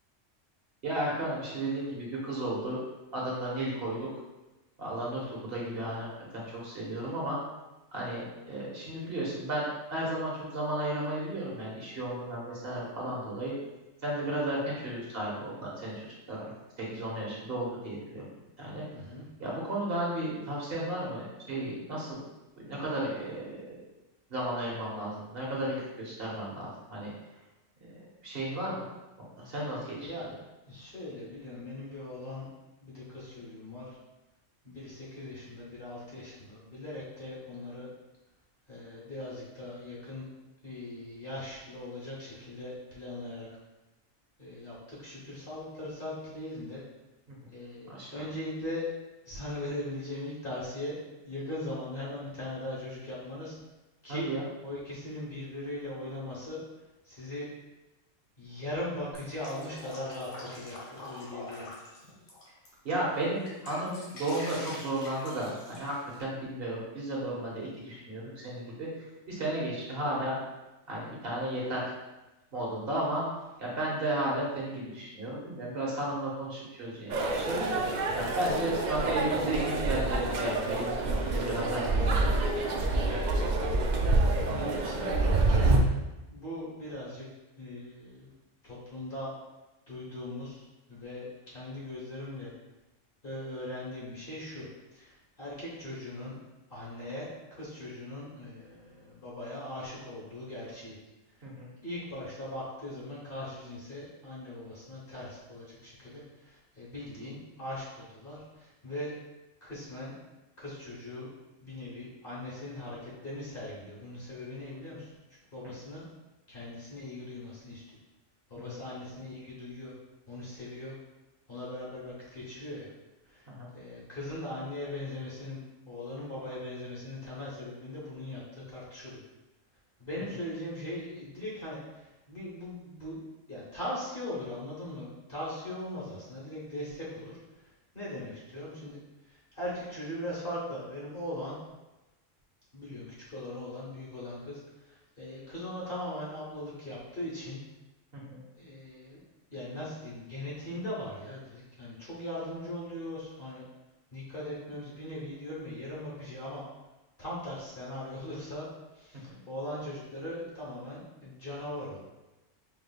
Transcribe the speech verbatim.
Ya Erkan işte dediğim gibi bir kız oldu. Adını da Nil koyduk. Vallahi Nur topu da gibi hani hakikaten çok seviyorum ama hani e, şimdi biliyorsun ben her zaman çok zaman ayıramayı biliyorum yani iş yoğunluğundan vesaire falan dolayı. Sen de biraz erken çocuk sahibi oldun. Hani senin çocukların sekiz on yaşında oldu diye biliyorum. Yani Hı hı. ya bu konuda hani bir tavsiyen var mı? Şey nasıl ne kadar e, zaman ayırmam lazım? Ne kadar ilgi göstermem lazım? Hani e, bir şeyin var mı? Onda? Sen nasıl geçiyor? Ya şöyle biliyorum, benim bir oğlan bir de kız çocuğum var. Biri sekiz yaşında, biri altı yaşında. Bilerek de onları eee, birazcık daha yakın eee, yaşlı olacak şekilde planlayarak eee, yaptık. Şükür sağlıkları, sıhhatleri yerinde. Hı hı. Eee, Maşallah. Öncelikle sana verebileceğim ilk tavsiye, yakın zamanda hemen bir tane daha çocuk yapmanız Hadi ki ya. o ikisinin birbiriyle oynaması sizi yarım bakıcı almış kadar rahatlatacaktır. Öyle diyebilirim. Ya benim hanım doğumda çok zorlandı da hani hakikaten bilmiyorum. Biz de normalde iki düşünüyorduk senin gibi. Bir sene geçti hala hani bir tane yeter modunda ama ya ben de hala senin gibi düşünüyorum. Bilmiyorum, biraz hanımla konuşup çözeceğim. Ya bence şu anda elimizde iki tane şey yapmayı ikimiz de biraz acele etmeyi düşünüyorum. Onu düşünüyorum. Bu birazcık eee, toplumda duyduğumuz ve kendi gözlerimle ö- öğrendiğim bir şey şu. Erkek çocuğunun anneye, kız çocuğunun eee, babaya aşık olduğu gerçeği. Hı hı. İlk başta baktığı zaman karşı cinse, anne babasına ters olacak şekilde e, bildiğin aşık oluyorlar ve kısmen kız çocuğu bir nevi annesinin hareketlerini sergiliyor. Bunun sebebi ne biliyor musun? Çünkü Hı babasının kendisine ilgi duymasını istiyor. hı. Babası Hı. annesine ilgi duyuyor, onu seviyor, ona beraber vakit geçiriyor ya. Aha. E, kızın da anneye benzemesinin, oğlanın babaya benzemesinin temel sebebinin de bunun yaptığı tartışılıyor. Hı Benim hı. söyleyeceğim şey e, direkt hani bir bu bu ya tavsiye olur, anladın mı? Tavsiye olmaz aslında. Direkt destek olur. Ne demek istiyorum? Şimdi erkek çocuğu biraz farklı. Benim oğlan biliyorsun, küçük olan oğlan, büyük olan kız. E, kız ona tamamen ablalık yaptığı için Hı hı. e, yani nasıl diyeyim, genetiğinde var ya direkt. Yani çok yardımcı oluyoruz. Hani dikkat etmemiz bir nevi, diyorum ya, yarım bakıcı, ama tam tersi senaryo olursa Hı hı. oğlan çocukları tamamen canavar olur.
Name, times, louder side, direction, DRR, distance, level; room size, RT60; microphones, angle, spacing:
voice 1, 0.8-2.8 3.1-4.0 4.8-7.4 7.9-13.5 14.0-16.5 16.8-18.3 18.6-18.9 19.4-22.2 22.6-23.5 24.3-27.1 28.2-28.9 29.4-30.1 47.3-47.4 47.9-48.1 54.1-54.4 62.8-68.9 69.3-70.4 70.9-71.8 72.5-73.3 73.6-77.6 78.1-82.3 82.6-83.4 101.4-101.7 118.6-118.7 123.5-123.7 148.1-148.4, right 1 dB, 50° right, -5 dB, 1.3 m, -34 dB
voice 2, 18.9-19.2 30.1-30.3 30.7-32.5 32.8-33.8 34.6-37.9 38.7-40.3 40.6-43.5 44.4-46.8 47.5-48.9 49.2-51.0 51.2-53.5 54.0-54.3 54.6-56.6 57.0-57.5 58.4-61.7 84.5-85.8 86.3-87.3 87.6-88.3 88.6-89.3 89.9-90.6 90.9-92.5 93.2-96.3 96.7-101.0 101.8-109.1 109.6-110.1 110.6-111.3 111.6-115.1 115.5-116.0 116.5-118.0 118.5-119.9 120.3-120.9 121.5-122.9 123.3-123.5 123.7-129.2 130.0-133.2 133.5-137.3 137.9-139.0 139.2-141.6 142.7-147.6 148.5-149.2 149.5-153.6 154.1-156.6 157.2-158.7 158.9-162.0, left 1 dB, 45° left, -7 dB, 1.3 m, -40 dB
Drip, 59.1-62.7 63.1-66.2, left 1 dB, 70° left, 1.6 m, -45 dB
sound 1, 77.1-85.8, right 2 dB, 70° right, 0.4 m, -27 dB
5.6 x 3.3 x 2.3 m, 1.0 s
omnidirectional pair, 1.3 m